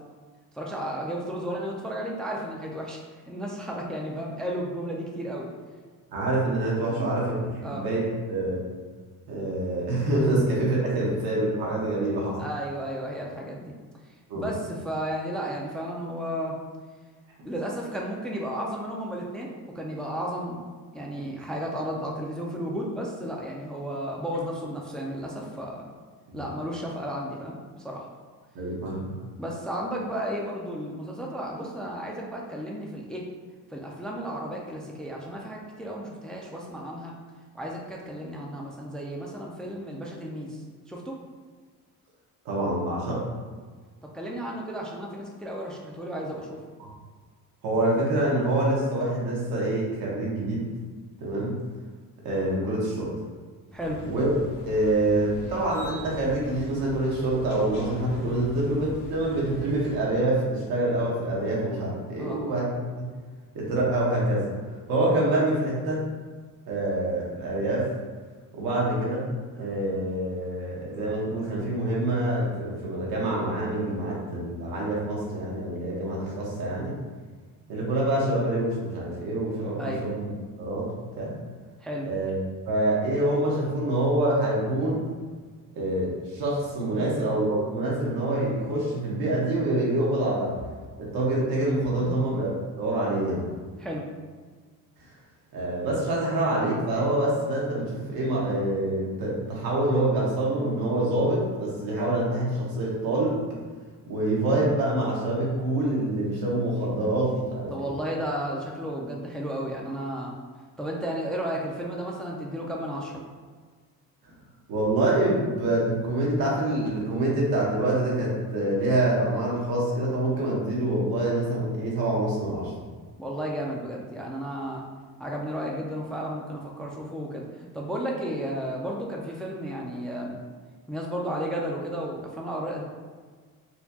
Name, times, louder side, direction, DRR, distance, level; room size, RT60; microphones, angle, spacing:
voice 1, 0.6-3.0 3.3-5.5 6.8-7.2 7.6-7.9 11.0-11.2 12.4-13.6 14.3-16.5 17.4-20.6 20.9-25.8 26.3-27.6 27.8-28.1 29.4-33.3 33.7-37.1 37.5-40.6 40.9-41.1 44.1-46.6 53.7-54.0 62.2-62.4 79.8-80.1 81.8-82.1 86.9-87.2 92.0-92.2 93.8-94.0 107.7-110.3 110.8-113.2 123.2-124.8 125.2-130.4 130.9-132.8, equal, ahead, -2 dB, 0.4 m, -33 dB
voice 2, 6.1-8.6 9.3-12.4 14.3-14.5 26.3-26.4 28.5-29.0 42.4-43.3 47.6-50.6 51.2-51.5 52.2-53.1 54.0-54.3 54.6-63.0 63.5-64.5 64.9-66.0 66.7-67.9 68.5-69.2 69.5-76.9 77.7-80.3 80.6-80.9 81.2-81.3 82.0-82.4 82.7-85.1 85.8-90.6 91.0-93.4 95.5-103.4 104.1-107.9 114.7-122.7, right 1 dB, 80° right, -4 dB, 1.2 m, -26 dB
sound 1, 53.7-60.0, left 1 dB, 70° left, 0.9 m, -42 dB
4.3 x 2.2 x 2.8 m, 1.5 s
cardioid pair, 110°, 35 cm